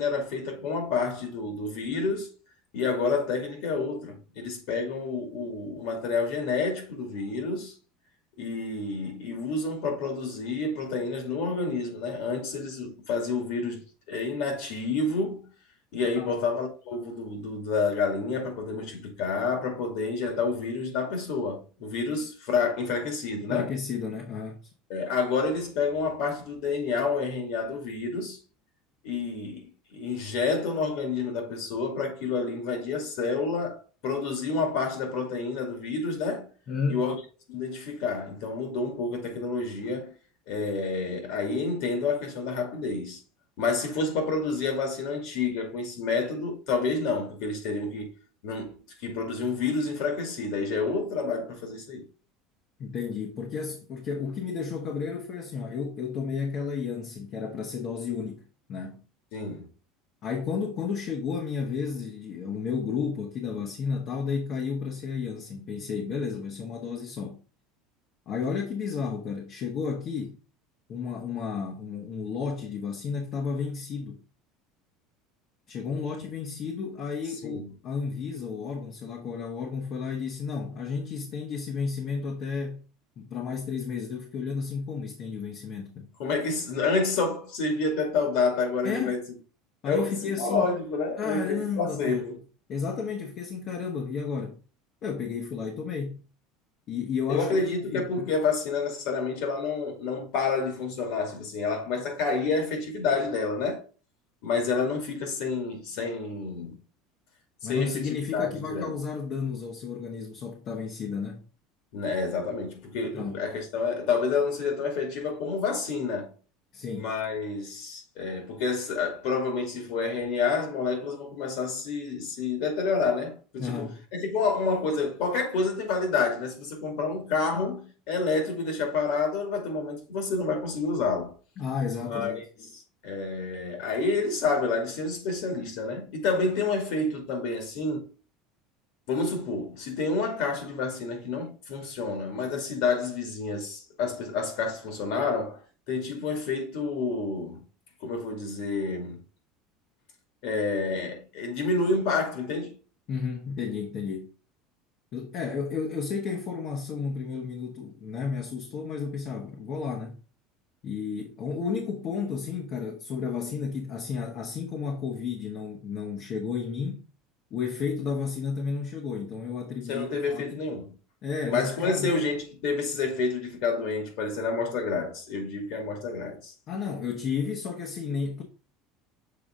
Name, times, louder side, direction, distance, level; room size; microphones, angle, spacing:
voice 1, 0.0-2.3 2.7-7.7 8.4-15.4 15.9-23.7 24.9-28.4 29.0-36.5 36.9-37.2 37.5-40.1 40.5-43.2 43.6-48.1 48.4-52.0 59.3-59.7 77.4-77.7 86.2-89.2 89.8-92.4 97.3-103.8 104.4-106.8 107.6-108.9 111.9-116.3 116.9-123.9 124.1-131.3 132.0-138.0 139.1-145.6 145.9-147.6 148.0-149.2 150.4-152.7 169.9-171.0 171.5-176.5, left 4 dB, 65° left, 2.3 m, -29 dB
voice 2, 23.5-24.6 36.7-37.1 52.8-58.4 58.7-59.0 60.2-67.4 68.3-70.4 70.9-74.2 75.7-82.8 83.2-86.1 88.8-89.2 89.8-90.7 91.2-92.3 92.7-94.6 95.0-96.2 96.9-97.5 97.8-98.3 107.6-111.4 113.0-113.4 116.7-117.1 123.6-124.0 131.6-132.4 153.1-154.3 155.1-160.2 160.8-167.0 167.5-170.6 171.2-172.2 176.7-178.4, left 6 dB, 45° left, 1.1 m, -32 dB
6.9 x 3.9 x 3.7 m
supercardioid pair, 140°, 0 cm